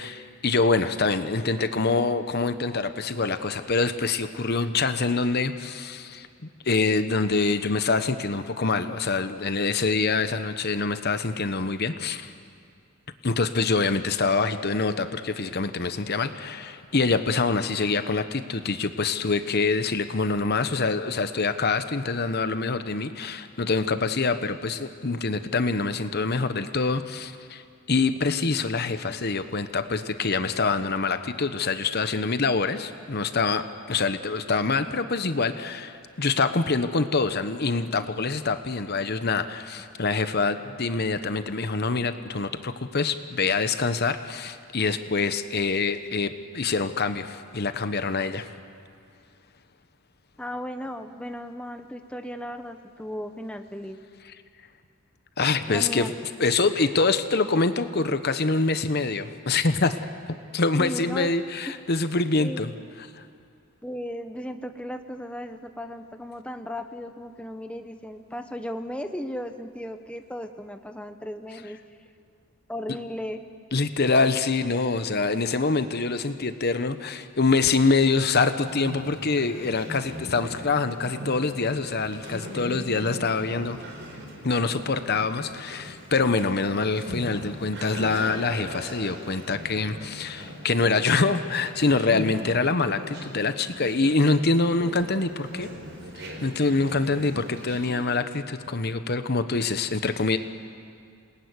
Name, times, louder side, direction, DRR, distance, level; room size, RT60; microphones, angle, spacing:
voice 1, 0.0-12.3 13.2-27.6 27.9-48.5 55.4-56.1 56.4-60.0 60.5-62.7 63.2-63.3 73.7-83.8 84.4-95.7 96.2-100.4, left 3 dB, 50° left, 10 dB, 1.0 m, -25 dB
voice 2, 50.4-54.0 55.7-56.1 60.8-61.3 61.7-61.8 62.4-62.6 63.8-71.8 72.7-73.4, equal, 5° left, 6 dB, 1.0 m, -35 dB
Conversation, 78.5-98.2, right 1 dB, 60° right, 5.4 m, -40 dB
27.5 x 20.0 x 9.7 m, 2.3 s
head